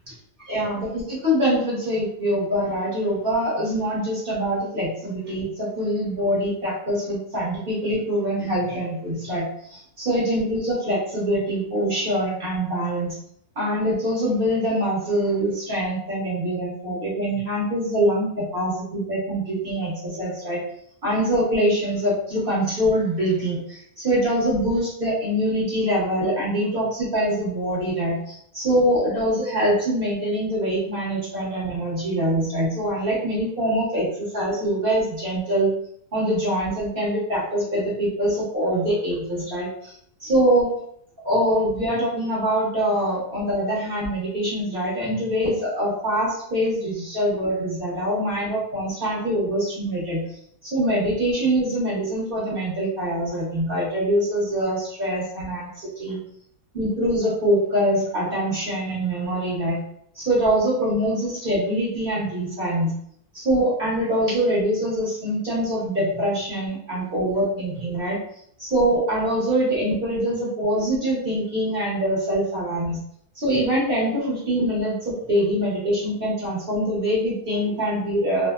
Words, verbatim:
Yeah, the physical benefits of yoga, right? Yoga is not just about the flexibility, it's a full body practice with scientifically proven health benefits, right? So it improves the flexibility, posture, and balance. And it's also build the muscle strength and endurance, right? It enhances the lung capacity by completing exercise, right? And circulations up through controlled breathing. So it also boosts the immunity level and detoxifies the body, right? So it also helps in maintaining the weight management and energy levels, right? So unlike many form of exercise, yoga is gentle on the joints and can be practiced by the people of all the ages, right? So oh, we are talking about, uh, on the other hand, meditations, right? In today's uh, fast-paced digital world, is that our mind are constantly overstimulated. So meditation is the medicine for the mental chaos. I think it reduces uh, stress and anxiety, improves the focus, attention, and memory, right? So it also promotes the stability and resilience. So, and it also reduces the symptoms of depression and overthinking, right? So, and also it encourages a positive thinking and uh, self-awareness. So, even ten to fifteen minutes of daily meditation can transform the way we think and we uh,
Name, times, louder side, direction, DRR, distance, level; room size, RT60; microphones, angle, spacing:
voice 1, 0.4-13.2 13.6-20.6 21.0-35.7 36.1-39.9 40.2-40.7 41.2-56.2 56.7-59.8 60.1-62.9 63.3-68.2 68.6-73.0 73.3-78.5, equal, 45° right, -7 dB, 0.8 m, -24 dB
2.7 x 2.0 x 2.2 m, 0.69 s
omnidirectional pair, 1.7 m